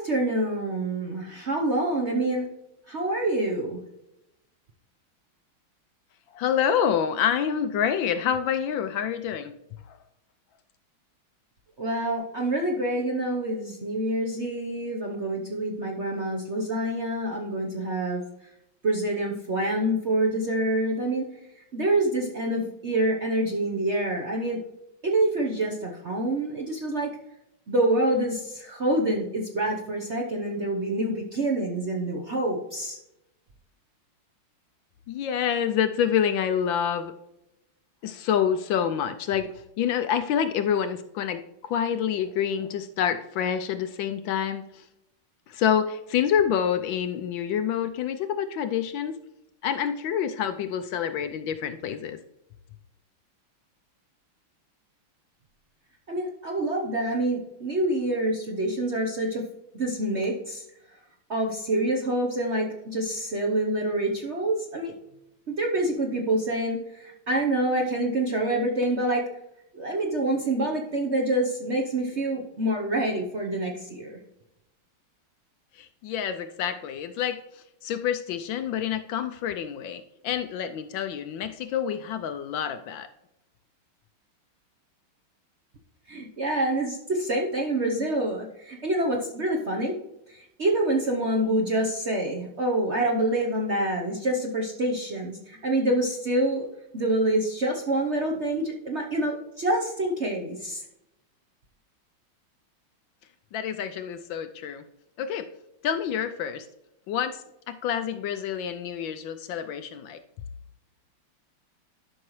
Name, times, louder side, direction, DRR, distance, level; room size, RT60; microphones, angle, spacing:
voice 1, 0.0-2.5 2.9-3.8 11.8-18.2 18.8-21.3 21.7-24.6 25.0-27.1 27.7-33.0 56.1-59.5 59.7-60.6 61.3-64.9 65.5-69.2 69.7-74.2 86.1-90.0 90.3-96.7 96.9-100.8, right 1 dB, 50° right, 0 dB, 0.9 m, -26 dB
voice 2, 6.3-9.5 9.9-10.0 35.1-37.1 38.0-39.5 39.8-44.8 45.5-49.1 49.6-52.2 75.7-83.1 103.5-104.8 105.2-105.5 105.8-106.7 107.1-110.2, left 8 dB, 75° left, 9 dB, 1.2 m, -27 dB
11.5 x 5.6 x 3.1 m, 0.87 s
omnidirectional pair, 2.3 m